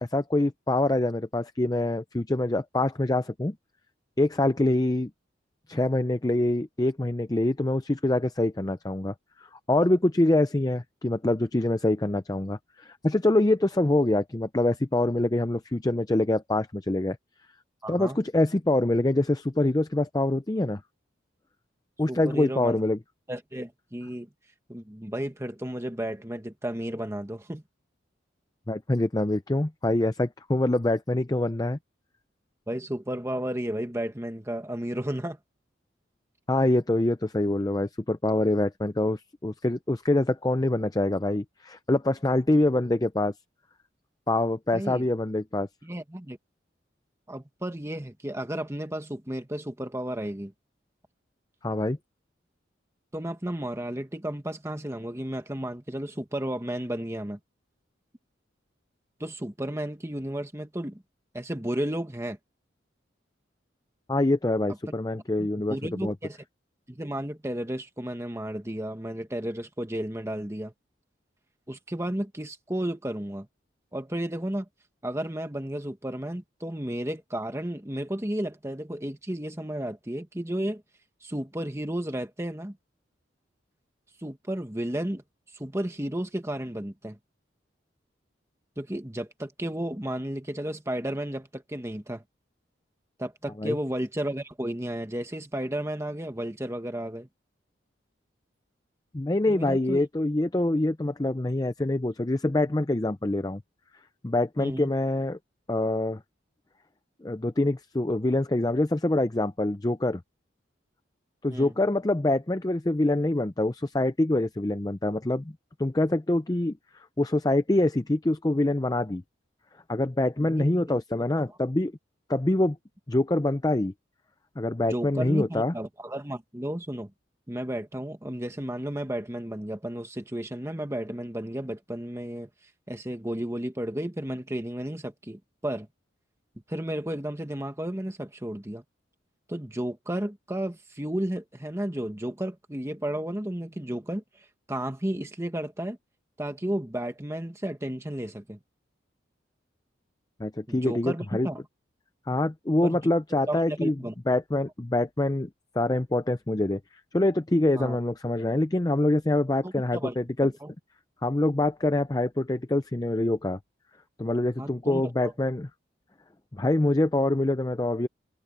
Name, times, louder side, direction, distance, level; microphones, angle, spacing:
voice 1, 0.1-3.6 4.2-5.1 5.7-17.2 17.9-20.8 22.0-23.0 28.7-31.8 36.5-43.3 44.3-45.7 51.6-52.0 64.1-66.1 93.6-93.8 99.1-103.6 104.2-105.4 105.7-106.2 107.2-110.2 111.4-115.5 115.8-116.7 117.2-119.2 119.9-121.9 122.3-122.8 123.1-123.9 124.6-125.7 150.4-151.5 152.3-153.9 154.3-155.5 155.8-156.8 157.1-160.5 161.2-163.6 164.2-165.7 166.5-168.1, left 2 dB, 20° left, 0.5 m, -25 dB
voice 2, 17.8-18.2 22.1-22.8 23.3-24.3 24.7-27.6 32.7-35.4 44.7-45.0 45.8-46.4 47.3-50.5 53.1-57.4 59.2-61.0 61.3-62.4 65.4-66.4 66.9-70.7 71.7-73.5 73.9-74.7 75.0-80.8 81.2-82.8 84.2-85.2 85.5-87.2 88.8-92.2 93.2-97.3 99.5-100.0 104.6-104.9 111.5-111.7 120.4-121.0 121.5-121.6 124.8-127.1 127.5-132.5 132.9-135.9 136.7-138.8 139.5-146.0 146.4-148.6 150.7-151.6 152.8-153.0 153.5-154.1 157.7-158.0 159.6-160.1 160.6-160.7 164.6-165.3, right 1 dB, 15° right, 1.3 m, -33 dB
head